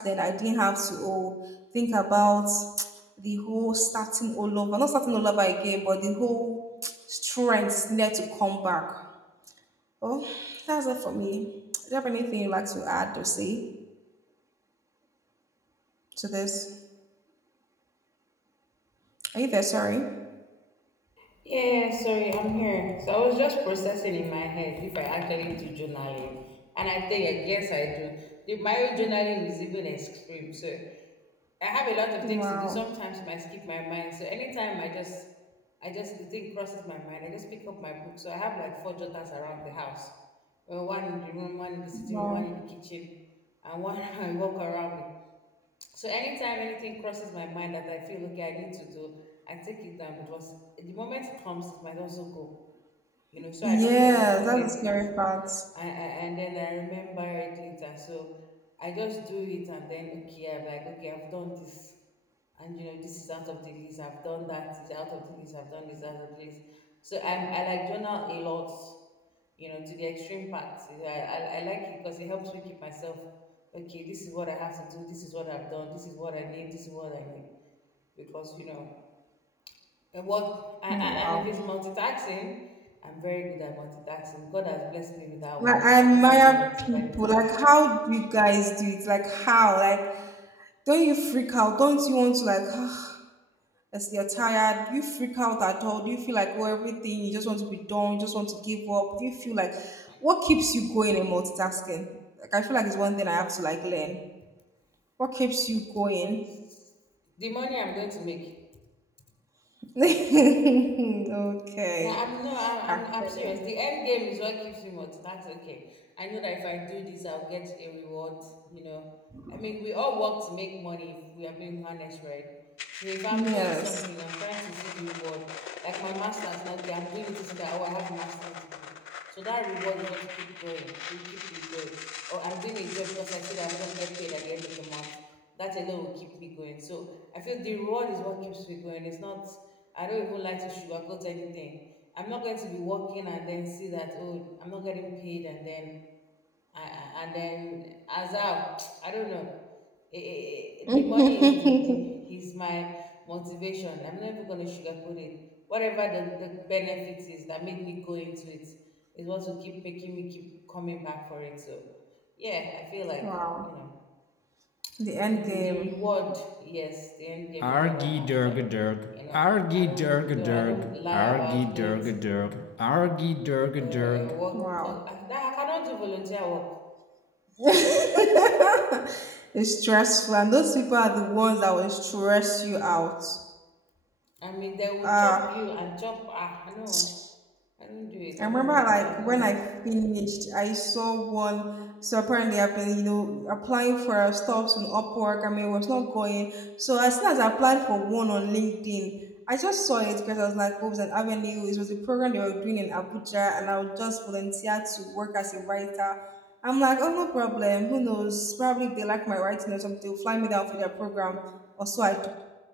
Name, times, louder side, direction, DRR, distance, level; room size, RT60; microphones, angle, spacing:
voice 1, 0.0-2.9 3.2-9.1 10.0-11.5 11.9-13.8 16.2-16.8 19.3-20.4 32.2-32.8 41.9-42.5 53.6-55.6 80.9-81.5 85.6-93.2 93.9-102.1 102.4-104.2 105.2-106.6 109.9-112.2 112.9-113.6 119.3-119.6 123.3-124.0 150.9-152.2 163.2-163.7 165.0-166.0 174.5-175.0 177.6-183.5 185.0-185.5 186.9-187.3 188.4-206.4 206.6-211.4 211.8-212.3, right 2 dB, 15° right, 3 dB, 3.1 m, -25 dB
voice 2, 21.2-30.8 31.6-35.2 35.8-40.1 40.7-43.1 43.6-45.0 45.9-49.1 49.5-50.5 50.8-52.5 53.3-54.1 54.4-54.9 55.7-58.3 58.8-61.8 62.6-66.5 67.0-68.9 69.6-73.2 73.7-77.4 78.2-78.9 80.1-80.5 80.8-82.5 83.0-87.4 107.4-108.5 112.0-118.4 118.7-119.0 119.5-122.5 122.9-125.5 125.8-128.9 129.4-131.9 132.3-135.1 135.6-137.0 137.3-139.6 139.9-141.7 142.1-145.9 146.7-149.5 150.1-152.0 152.3-155.3 155.7-158.6 159.1-161.8 162.4-163.3 163.6-163.9 164.8-164.9 165.3-168.6 169.1-169.4 169.7-172.5 173.8-176.6 184.4-187.1 187.8-189.5 205.4-205.5, left 2 dB, 30° left, 4 dB, 6.0 m, -34 dB
sound 1, 122.8-135.2, left 9 dB, 80° left, 1.9 m, -41 dB
Speech, 167.6-174.4, left 7 dB, 60° left, 1.7 m, -26 dB
28.0 x 14.0 x 7.6 m, 1.2 s
cardioid pair, 90°, 20 cm